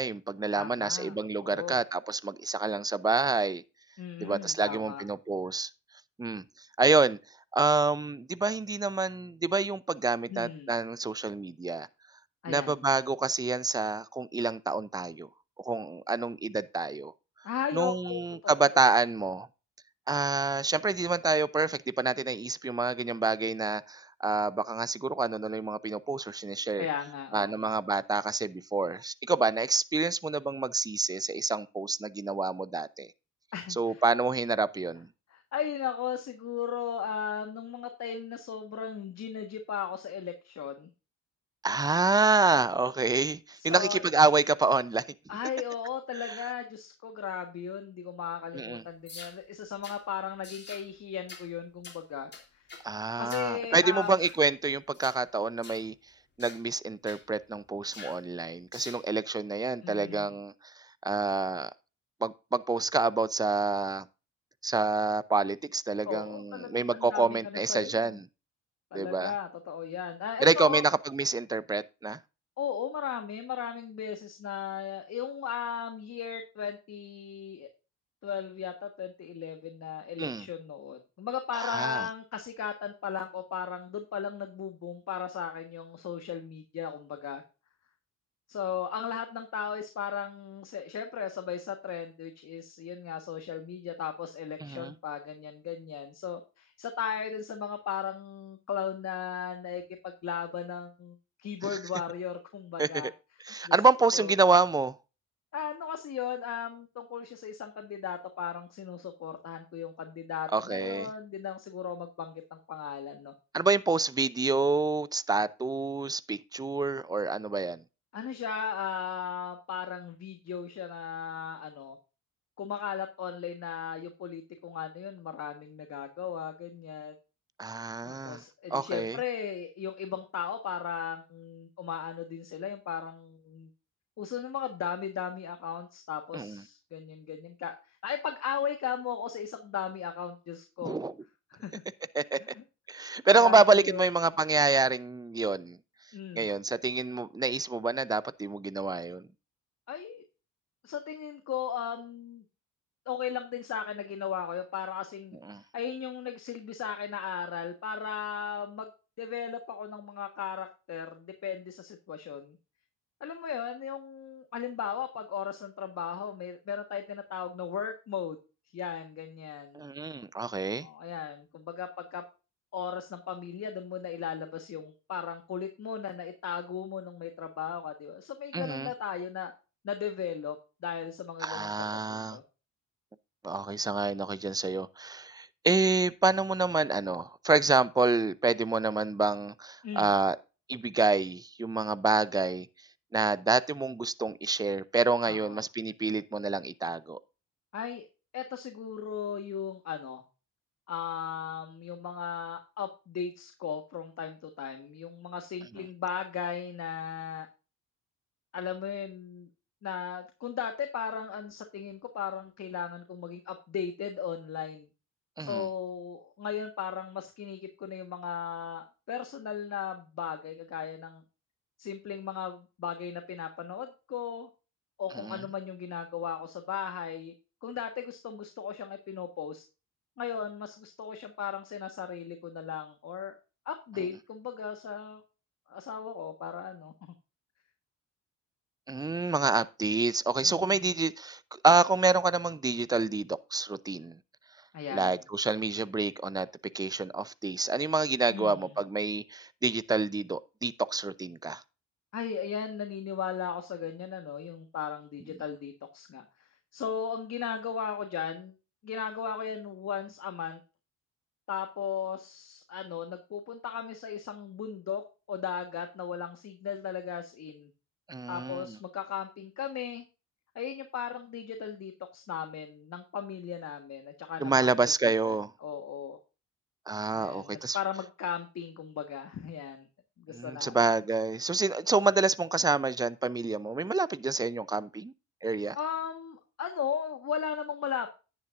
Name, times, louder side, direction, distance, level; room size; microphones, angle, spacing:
voice 1, 0.0-3.6 4.2-5.7 6.2-7.2 7.5-11.9 12.5-15.3 15.6-17.1 17.7-19.5 20.1-26.9 27.3-33.1 33.7-35.1 41.6-45.0 46.1-46.5 48.5-48.8 52.8-55.9 56.4-61.7 62.2-64.1 64.6-68.2 68.9-69.3 70.4-72.2 80.2-80.5 81.5-82.1 94.6-94.9 101.6-101.8 102.8-103.1 103.4-105.0 110.5-111.1 113.5-117.8 127.6-128.4 128.7-129.2 136.3-136.6 140.8-141.1 142.1-142.4 142.9-145.8 146.3-149.2 155.4-155.6 169.7-170.9 178.5-178.9 181.4-182.4 183.4-190.4 190.7-192.7 193.1-197.2 215.4-215.7 225.2-225.4 238.9-244.2 244.9-246.5 246.7-251.6 268.1-268.8 274.4-275.5 276.9-277.8 280.3-285.1 285.4-285.8, right 3 dB, 15° right, 0.6 m, -28 dB
voice 2, 0.5-1.8 4.0-5.0 10.3-10.7 12.4-12.8 17.4-18.5 26.8-27.7 33.5-34.0 35.3-40.9 43.6-44.0 45.3-52.6 53.2-54.1 59.8-60.3 66.0-68.2 68.9-70.8 72.6-77.7 78.2-87.4 88.5-103.1 103.6-103.7 104.1-104.3 105.5-113.3 118.1-122.0 122.6-127.1 128.0-133.7 134.2-141.0 141.5-141.7 142.5-142.6 142.9-143.0 143.4-144.1 146.1-146.5 149.9-150.2 150.8-152.4 153.1-155.4 155.7-158.9 159.2-162.6 163.2-168.4 168.7-169.8 170.8-172.2 172.7-179.5 179.8-181.7 182.1-182.4 189.8-190.1 195.3-195.6 197.7-198.0 198.3-200.2 200.9-207.5 208.5-209.5 209.8-214.9 215.4-221.2 221.8-224.5 225.0-227.3 227.6-229.6 230.2-233.4 233.6-235.2 235.7-236.9 240.4-240.6 244.7-245.1 248.3-248.6 252.1-256.2 256.7-258.5 258.8-260.6 261.5-267.7 268.3-270.0 270.5-274.9 275.2-276.2 277.1-279.9 280.3-280.8 285.7-288.1, left 8 dB, 60° left, 1.5 m, -36 dB
sound 1, 49.1-49.4 49.8-50.0 50.4-50.9 51.3-51.5 51.8-52.0 52.3-52.9 53.3-53.5 54.0-54.4 54.9-55.2 55.6-55.9 56.4-56.6 57.1-57.2 57.9-58.2 58.7-59.0, left 4 dB, 35° left, 3.2 m, -45 dB
10.5 x 9.5 x 2.5 m
cardioid pair, 90°, 30 cm